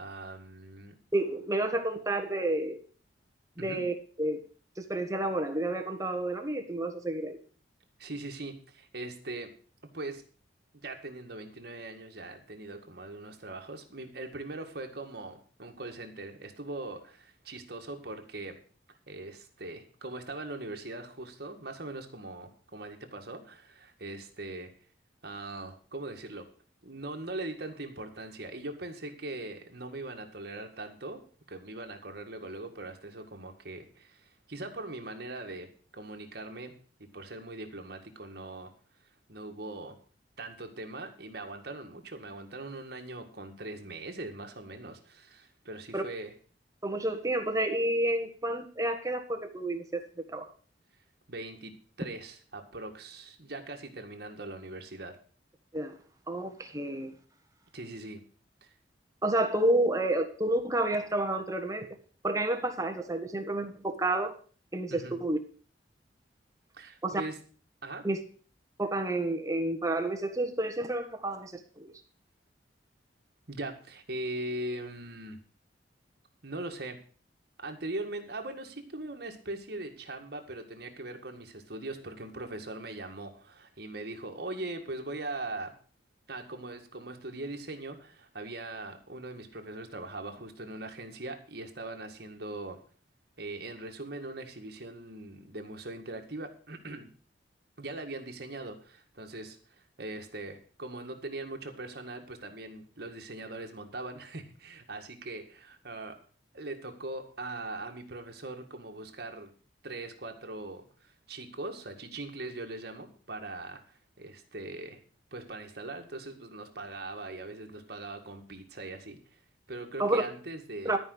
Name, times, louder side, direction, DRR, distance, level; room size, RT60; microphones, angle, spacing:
voice 1, 0.0-1.0 3.6-3.9 8.0-9.5 9.8-10.2 10.7-18.6 19.1-24.7 25.2-26.5 26.8-36.7 37.0-38.7 39.3-40.0 40.4-46.3 51.3-55.2 57.7-58.2 58.6-58.7 64.9-65.1 66.7-67.4 67.8-68.1 73.5-75.4 76.4-77.0 77.6-85.7 86.3-92.8 93.4-97.1 97.8-106.2 106.5-109.5 109.8-115.0 115.3-119.4 119.7-121.0, right 2 dB, 60° right, 4 dB, 1.9 m, -41 dB
voice 2, 1.1-2.8 3.6-4.4 4.8-7.4 45.9-46.0 46.8-50.0 50.3-50.5 55.7-55.9 56.3-57.1 59.2-61.9 62.2-64.3 64.7-65.4 67.0-67.2 68.0-68.2 68.8-71.9 120.0-120.2 120.8-121.0, right 1 dB, 20° right, 5 dB, 1.4 m, -30 dB
13.0 x 5.3 x 7.9 m, 0.42 s
head